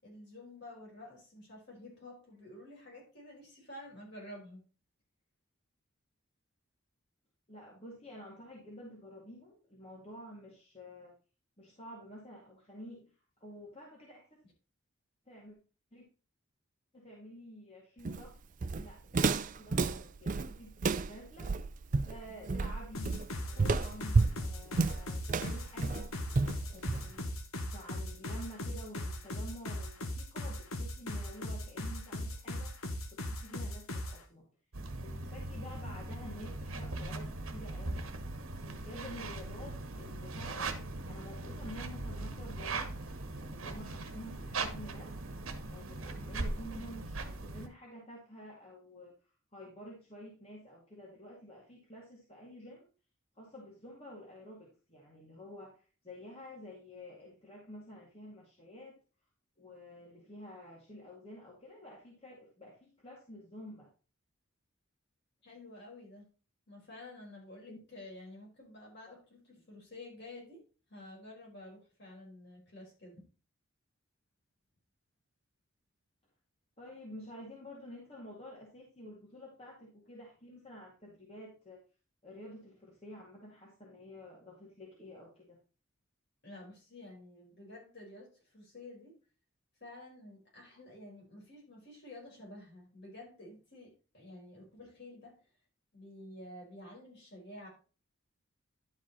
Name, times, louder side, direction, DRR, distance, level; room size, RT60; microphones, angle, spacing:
voice 1, 0.0-4.6 65.4-66.3 66.7-70.6 70.9-73.2 86.4-89.1 89.8-95.4 95.9-97.7, left 1 dB, 55° left, -2 dB, 4.7 m, -50 dB
voice 2, 7.5-11.1 11.6-13.1 13.4-14.4 15.3-15.6 15.9-16.1 16.9-18.4 18.7-23.3 23.5-26.2 26.7-32.7 33.1-34.5 35.0-38.1 38.6-42.9 43.2-45.1 45.7-49.1 49.5-52.9 53.4-59.0 59.6-63.9 67.7-67.8 69.1-69.2 76.8-81.8 82.2-85.6, left 1 dB, 30° left, -4 dB, 2.2 m, -50 dB
Walk footsteps, 18.0-27.3, right 4 dB, 40° right, 0.4 m, -31 dB
sound 1, 22.9-34.2, left 1 dB, 90° left, 1.4 m, -39 dB
sound 2, 34.7-47.7, right 2 dB, 75° right, 1.2 m, -40 dB
11.0 x 5.0 x 4.1 m, 0.35 s
head